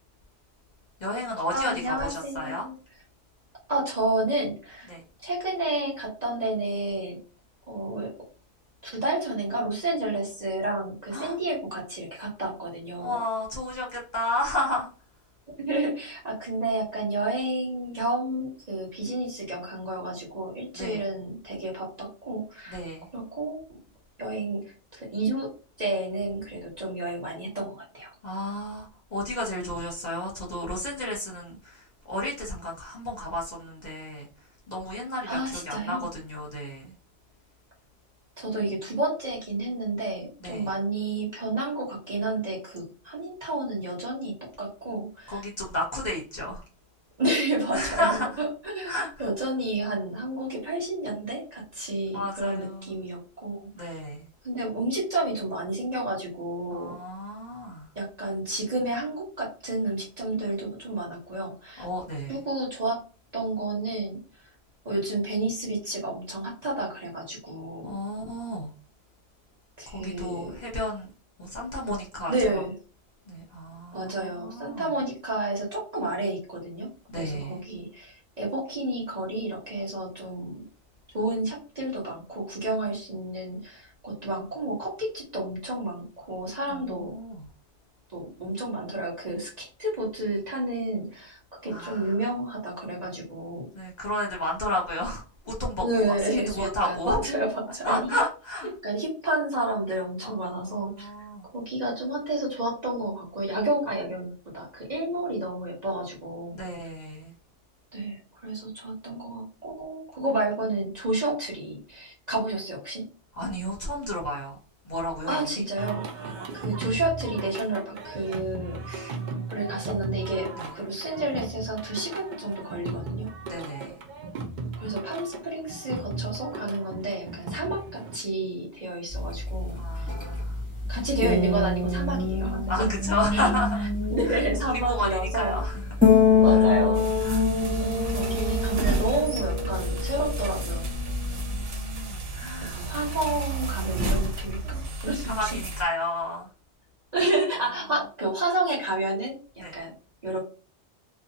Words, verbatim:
여행은 어디 아, 어디 가보셨어요? 안녕하세요. 아, 저는 네. 최근에 갔던 데는 어, 두 달 전인가 로스앤젤레스랑 그 샌디에고 같이 이렇게 갔다 왔거든요. 와, 좋으셨겠다. 아, 근데 약간 여행 겸 그 비즈니스 겸 간 거여가지고 네, 일주일은 되게 바빴고 네. 그리고 여행 그 이 주째는 그래도 좀 여행 많이 했던 것 같아요. 아, 어디가 제일 좋으셨어요? 저도 로스앤젤레스는 어릴 때 잠깐 한 번 가봤었는데 너무 옛날이라 아, 기억이 안 진짜요? 나거든요. 네, 저도 이게 두 번째긴 했는데 좀 네. 많이 변한 것 같긴 한데 그 한인타운은 여전히 똑같고 거기 좀 낙후돼 있죠. 네, 맞아요. 여전히 한 한국의 팔십 년대 같이 그런 맞아요. 느낌이었고 네. 근데 음식점이 좀 많이 생겨가지고 아, 약간 지금의 한국 같은 음식점들도 좀 많았고요. 어, 네. 그리고 좋았던 거는 뭐 요즘 베니스 비치가 엄청 핫하다 그래가지고 어, 거기도 그 해변, 뭐 산타모니카처럼. 네, 네, 맞아요. 아, 산타모니카에서 조금 아래에 있거든요. 그래서 네. 거기 에버키니 거리 이렇게 해서 좀 좋은 샵들도 많고 구경할 수 있는 것도 많고 뭐 커피집도 엄청 많고 사람도 오, 또 엄청 많더라고요. 그 스케이트보드 타는 그게 좀 아, 유명하다 그래가지고 네, 그런 애들 많더라고요. 우통 벗고 막 네, 스케이트보드 약간 타고. 맞아요, 맞아요. 약간 힙한 사람들 엄청 많아서 아, 거기가 좀 핫해서 좋았던 것 같고 야경 아 야경보다 그 일몰이 너무 예뻐가지고 네. 네 그래서 좋았던 것 같고 그거 말고는 조슈아 트리 가보셨어요 혹시? 아니요, 처음 들어봐요. 뭐라고요, 아 여기? 진짜요? 그 조슈아 트리 내셔널 파크를 갔었는데 이게 네, 그 로스앤젤레스에서 두 시간 정도 걸리거든요. 네네. 그래서 팜스프링스 거쳐서 가는 건데 약간 사막같이 되어 있어가지고 아, 같이 되어 있는 건 아니고 사막이에요. 아, 그래서 그쵸. 네, 사막이라서 독립공원이니까요. 맞아요. 거기 가면 너무 약간 새롭더라고요. 화성 가는 이런 느낌일까? 그런 느낌? 사막이니까요. 아, 화, 그 화성에 가면은 네. 약간 이렇게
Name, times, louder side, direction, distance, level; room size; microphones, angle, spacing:
voice 1, 1.0-2.7 4.9-5.0 11.1-11.4 13.0-14.9 20.7-21.1 22.7-23.1 28.2-34.3 34.7-36.9 40.4-40.7 45.3-46.6 47.7-48.4 48.8-49.1 52.1-52.9 53.7-54.3 56.7-57.9 61.8-62.4 67.8-68.7 69.9-71.1 71.4-72.6 73.3-74.9 77.1-77.6 86.7-87.5 91.7-92.1 93.7-97.2 97.8-98.7 100.2-101.4 106.5-107.3 113.3-114.6 114.8-115.7 116.2-116.3 120.6-120.7 123.5-123.9 129.7-130.6 132.7-133.9 134.3-136.1 136.5-136.6 137.2-137.4 141.2-142.9 145.2-146.5 149.6-149.7, left 1 dB, 45° left, 0.8 m, -32 dB
voice 2, 1.5-2.7 3.7-4.9 5.2-7.2 7.7-8.1 8.8-13.2 15.6-22.8 23.1-23.6 24.2-25.5 25.8-28.1 35.3-36.0 38.4-45.4 47.2-48.9 49.2-53.9 54.4-56.9 57.9-61.8 62.3-63.0 63.3-64.2 64.8-67.9 69.8-70.6 72.3-72.7 73.9-80.6 81.1-87.1 88.1-93.7 95.8-98.0 98.8-101.1 101.5-106.6 107.9-113.0 115.3-116.0 116.5-119.1 119.5-123.3 124.8-130.1 130.9-132.9 133.3-133.5 134.1-135.5 136.4-137.3 137.6-140.9 142.6-145.6 147.1-149.9 150.2-150.4, right 2 dB, 40° right, 1.0 m, -30 dB
Singing, 115.8-128.2, right 4 dB, 55° right, 0.6 m, -37 dB
sound 1, 129.1-141.6, left 4 dB, 5° left, 0.9 m, -25 dB
sound 2, 136.9-145.8, right 2 dB, 85° right, 1.0 m, -32 dB
2.6 x 2.3 x 2.7 m
omnidirectional pair, 1.2 m